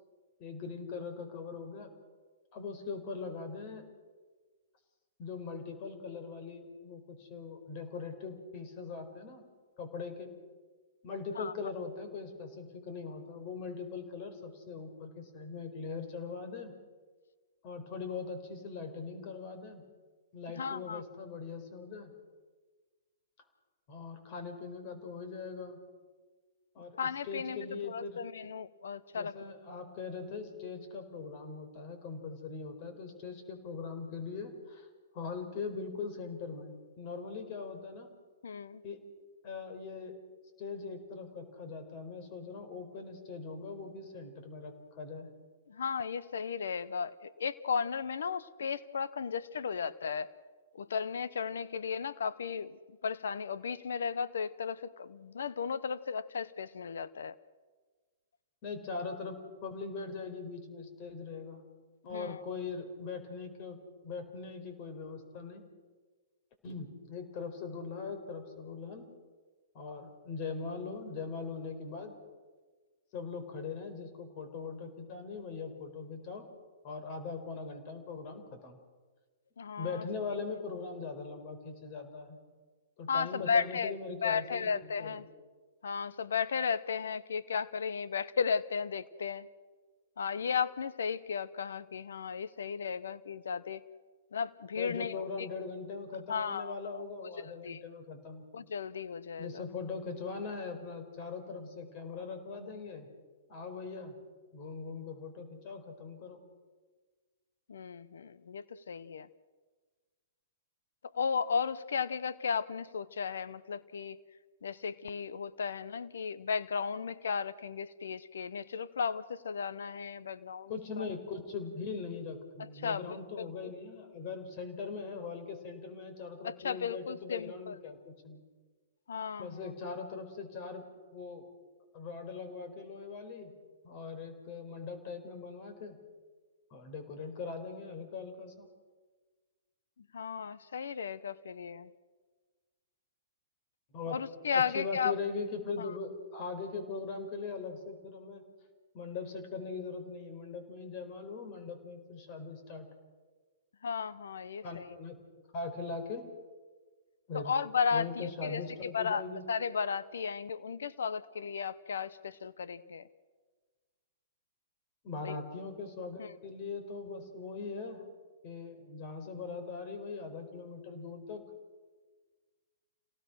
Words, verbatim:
एक green colour का cover हो गया। अब उसके ऊपर लगा दे जो मल्टीपल कलर वाली वो कुछ डेकोरेटिव पीसेस आते हैं ना कपड़े के। मल्टीपल हाँ हाँ। कलर होते हैं, कोई स्पेसिफिक नहीं होता। वो मल्टीपल कलर सबसे ऊपर की साइड में एक लेयर चढ़वा दे, और थोड़ी बहुत अच्छी सी लाइटनिंग करवा दे, लाइट की हाँ हाँ। व्यवस्था बढ़िया से हो जाए। और खाने पीने का तो हो ही जाएगा। और खाने स्टेज पीने के में तो लिए थोड़ा फिर सा मेनू अच्छा जैसे रखना। आप कह रहे थे स्टेज का प्रोग्राम होता है कंपलसरी होता है, तो स्टेज के प्रोग्राम के लिए हॉल के बिल्कुल सेंटर में नॉर्मली क्या होता है ना हम्म। कि अ, ये स्टेज एक तरफ रखा जाता है। मैं सोच रहा हूँ ओपन स्टेज होगा, वो भी सेंटर में रखा जाए। हाँ ये सही रहेगा। ए- एक कॉर्नर में ना वो स्पेस थोड़ा कंजेस्टेड हो जाता है, उतरने चढ़ने के लिए ना काफी परेशानी। और बीच में रहेगा तो एक तरफ से क- ना दोनों तरफ से अच्छा स्पेस मिल जाता है। नहीं, चारों तरफ पब्लिक बैठ जाएगी, बीच में स्टेज रहेगा, और हम्म। कोई बैठने के बैठने की कोई व्यवस्था नहीं। एक तरफ से दूल्हा, एक तरफ से दुल्हन, और जयमाल हो। जयमाल होने के बाद सब लोग खड़े रहें, जिसको फोटो वोटो खिंचानी है भैया फोटो खिंचाओ, और आधा पौना घंटा में प्रोग्राम खत्म। हाँ बैठने सही। वाले में प्रोग्राम ज्यादा लंबा खींच जाता है, तो हाँ सब टाइम बचाने बैठे के लिए मेरे ख्याल बैठे से ये ठीक रहते हैं। रहेगा। हाँ सब बैठे रहते हैं कि ये क्या करें, यही बैठे रहते हैं देखते हैं। हाँ ये आपने सही किया कहा कि हाँ ये सही रहेगा कि ज्यादा ना तो भीड़ जो नहीं होगी। प्रोग्राम डेढ़ घंटे में खत्म हाँ होने वाला होगा वो वो आधे जल्दी घंटे में खत्म। वो जल्दी हो जिससे जाएगा। फोटो खिंचवाना है अपना चारों तरफ से कैमरा रखवा देंगे, आओ भैया घूम घूम के फोटो खिंचाओ, खत्म करो। हम्म हम्म, ये तो सही है। तो और, और उसके आगे का क्या आपने सोचा है, मतलब कि जैसे कि होता है ना कि बैकग्राउंड में क्या रखेंगे, स्टेज के नेचुरल फ्लावर से सजाना है बैकग्राउंड कुछ उसका। नहीं, कुछ भी नहीं रखना है। अच्छा बैकग्राउंड तो बिल्कुल। होगा ही नहीं है, अगर सेंटर में है, हॉल के सेंटर में है, चारों तरफ अच्छा पब्लिक बैठे बिल्कुल तो बैकग्राउंड में सिंपल। क्या, कुछ नहीं। हाँ बस हाँ। एक चारों तरफ से चार वो रॉड लगवा के लोहे वाली, और एक मंडप टाइप में बनवा के, और डेकोरेट करा देंगे हल्का हल्का सा। हाँ सही रहेगा फिर ये। और और उसके अच्छी आगे बात क्या ये आप। रहेगी कि फिर हाँ दोबारा आगे के प्रोग्राम के लिए अलग से फिर हमें मंडप सेट करने की जरूरत नहीं है। मंडप में ही जयमाल हो, मंडप में फिर शादी स्टार्ट। हाँ हाँ ये खाना सही। वाना खा खिला के तो फिर और वहीं पे बारातियों के, शादी जैसे कि स्टार्ट हो बारा जाएगी। सारे बाराती आएंगे उनके स्वागत के लिए आप क्या स्पेशल करेंगे। लाइक। बारातियों के स्वागत हम्म। के लिए तो बस वही है कि जहाँ से बारात आ रही वही आधा किलोमीटर दूर तक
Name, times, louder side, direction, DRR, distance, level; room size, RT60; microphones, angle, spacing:
voice 1, 0.4-1.9 2.5-3.8 5.2-9.5 9.8-10.4 11.0-16.7 17.6-19.8 20.3-22.1 23.9-25.8 26.7-28.2 29.1-34.9 35.1-38.1 38.8-39.1 39.4-40.2 40.6-45.3 58.6-61.6 62.0-65.6 66.6-69.1 69.7-72.1 73.1-76.5 76.8-78.8 79.8-82.4 83.0-85.2 94.8-98.4 99.4-103.1 103.5-104.2 104.5-106.4 120.7-128.4 129.4-131.5 131.9-133.5 133.8-136.0 136.7-138.7 143.9-144.3 144.5-148.4 148.9-152.9 154.6-155.2 155.5-156.3 157.3-157.5 157.9-159.4 165.0-168.1 168.4-171.4, left 4 dB, 45° left, 7 dB, 4.6 m, -41 dB
voice 2, 20.6-21.0 27.0-29.4 38.4-38.8 45.7-50.3 50.7-52.8 53.0-57.3 62.1-62.4 79.6-80.0 83.1-83.9 84.2-85.2 85.8-89.5 90.2-93.8 94.3-95.5 96.3-97.3 97.6-97.8 98.5-99.6 107.7-109.3 111.1-114.2 114.6-121.1 122.8-123.7 126.4-127.8 129.1-129.6 140.0-141.9 144.1-145.1 145.8-146.0 153.8-154.9 157.3-163.1 165.2-165.4 166.2-166.3, left 6 dB, 80° left, 16 dB, 0.9 m, -35 dB
28.0 x 18.5 x 6.3 m, 1.4 s
hypercardioid pair, 130°, 0 cm